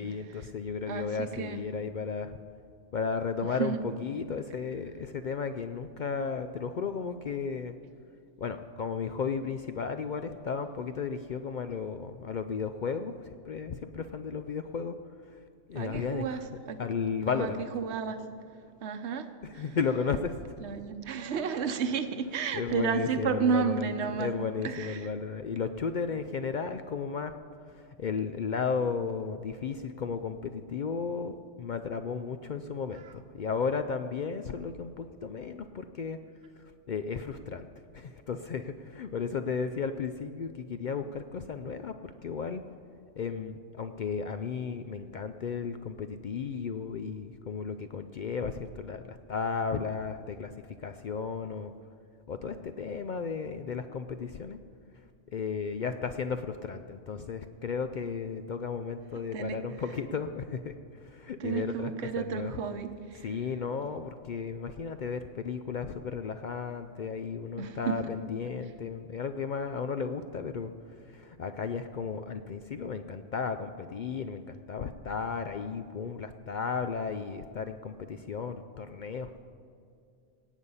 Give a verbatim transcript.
Y entonces yo creo que Así voy a que... seguir ahí para, para retomar un poquito ese, ese tema que nunca, te lo juro, como que, bueno, como mi hobby principal igual estaba un poquito dirigido como a, lo, a los videojuegos, siempre, siempre fan de los videojuegos. ¿A qué jugabas? Al Valorant. ¿A qué jugabas? Ajá. ¿Lo conoces? Lo... sí, es pero así por nombre nomás. Es buenísimo el Valorant. Y los shooters en general, como más el, el lado difícil como competitivo, me atrapó mucho en su momento. Y ahora también, solo que un poquito menos porque eh, es frustrante. Entonces, por eso te decía al principio que quería buscar cosas nuevas, porque igual... Eh, aunque a mí me encanta el competitivo y como lo que conlleva, ¿cierto? La, las tablas de clasificación o, o todo este tema de, de las competiciones, eh, ya está siendo frustrante. Entonces creo que toca momento de parar un poquito y ver otras cosas. Otro hobby. Sí, no, porque imagínate ver películas súper relajantes, ahí uno está pendiente, es algo que más a uno le gusta, pero... Acá ya es como, al principio me encantaba competir, me encantaba estar ahí, pum, las tablas y estar en competición, torneos.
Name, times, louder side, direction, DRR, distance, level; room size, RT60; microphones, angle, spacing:
voice 1, 0.0-2.4 2.9-7.8 8.4-15.0 15.3-15.4 15.7-16.4 16.8-17.6 19.4-20.4 22.5-23.9 24.2-27.3 27.7-36.2 36.9-37.7 37.9-42.6 43.2-50.5 50.8-51.7 52.3-54.6 55.3-62.5 63.2-70.7 71.0-79.4, left 5 dB, 60° left, 8 dB, 0.5 m, -34 dB
voice 2, 0.9-1.7 3.6-3.8 15.7-16.8 17.3-18.2 18.8-19.3 19.5-19.7 20.6-24.3 24.6-25.1 59.3-59.6 61.4-63.2 67.5-68.0, right 6 dB, 65° right, 9 dB, 1.1 m, -32 dB
17.5 x 8.2 x 5.6 m, 2.4 s
omnidirectional pair, 1.2 m